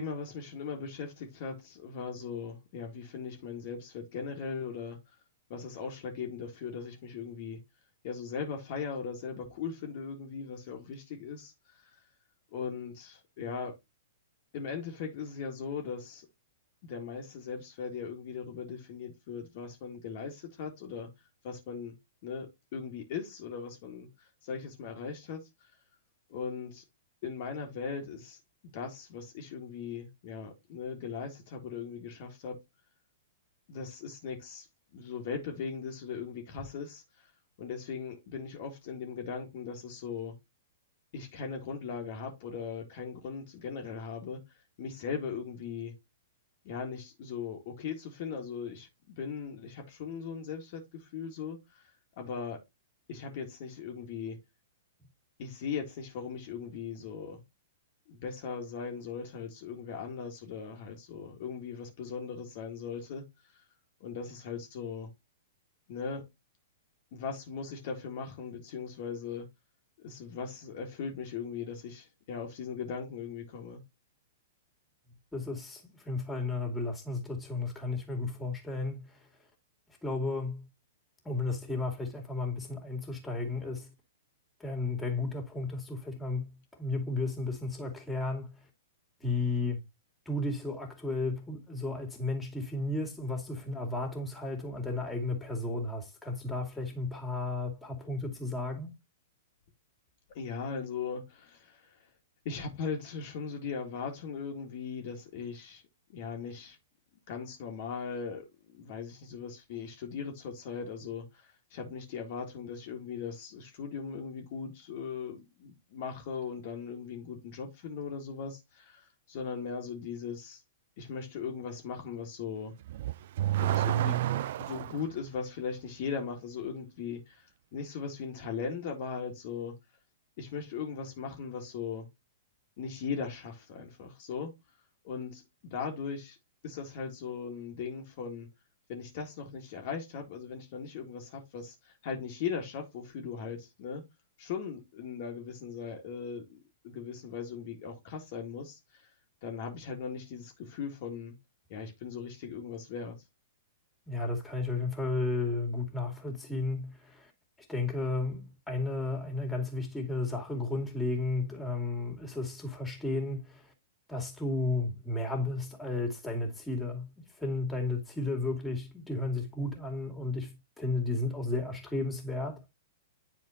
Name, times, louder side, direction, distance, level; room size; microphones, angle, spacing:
voice 1, 0.0-5.0 5.5-7.6 8.0-11.5 12.5-13.8 14.5-16.3 16.8-21.1 21.4-21.9 22.2-25.4 26.3-26.8 27.2-32.6 33.7-34.7 34.9-37.0 37.6-40.4 41.1-44.4 44.8-45.9 46.6-51.8 52.2-52.6 53.1-54.4 55.4-57.4 58.1-63.2 64.0-65.1 65.9-66.3 67.1-69.5 70.0-73.8 100.3-102.0 102.5-105.8 106.1-106.8 107.3-120.6 121.0-122.7 123.6-124.2 124.6-129.7 130.4-132.1 132.8-134.5 135.0-136.4 136.6-138.5 138.9-144.0 144.4-146.6 146.8-149.0 149.4-151.3 151.7-153.2, left 6 dB, 50° left, 1.7 m, -39 dB
voice 2, 75.3-79.1 80.0-80.6 81.2-83.9 84.6-86.5 86.8-88.5 89.2-89.8 90.3-98.9 154.1-157.3 157.7-163.6 164.1-167.1 167.4-172.7, left 3 dB, 10° left, 2.4 m, -33 dB
Car / Accelerating revving vroom, 122.8-125.1, right 13 dB, 55° right, 0.4 m, -29 dB
9.9 x 4.3 x 2.8 m
figure-of-eight pair, 110°, 0 cm